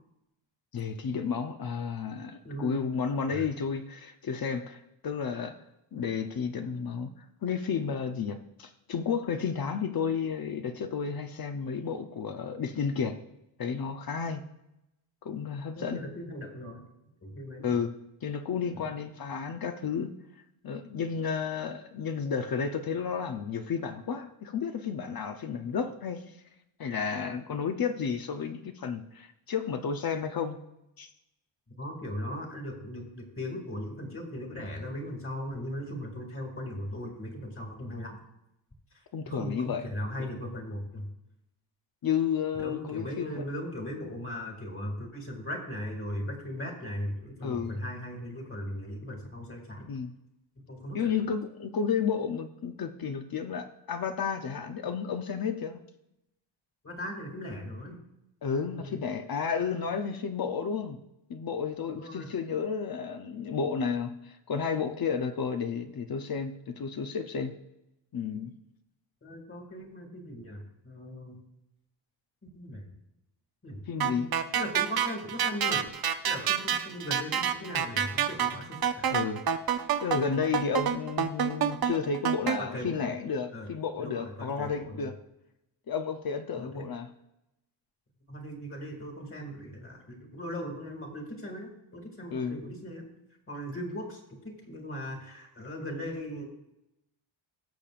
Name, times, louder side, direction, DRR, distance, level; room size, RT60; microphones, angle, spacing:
voice 1, 0.7-4.8 5.0-5.5 5.9-7.1 7.4-13.2 13.6-14.4 15.2-16.0 17.6-17.9 18.2-20.1 20.6-26.2 26.8-30.6 31.0-31.1 39.1-39.8 40.2-40.3 42.0-43.4 47.4-47.8 49.9-50.1 50.9-55.8 58.4-61.0 61.3-67.5 68.1-68.5 73.9-74.3 79.1-79.4 80.0-85.1 85.9-87.1 92.3-92.6, left 6 dB, 50° left, 6 dB, 0.7 m, -32 dB
voice 2, 2.4-2.8 3.3-3.5 15.8-16.8 17.2-17.8 18.7-18.9 31.8-38.2 39.2-41.1 42.6-49.9 50.7-51.1 56.8-58.0 58.5-59.0 59.6-60.0 61.9-62.3 69.2-71.4 72.5-72.9 73.6-75.8 76.2-79.1 82.6-83.1 83.5-83.7 84.0-85.1 86.6-86.9 88.3-93.0 93.5-96.5, equal, 25° left, 2 dB, 2.2 m, -38 dB
sound 1, 74.0-82.6, right 8 dB, 50° right, 0.7 m, -28 dB
19.0 x 6.9 x 2.5 m, 0.88 s
wide cardioid pair, 130°, 47 cm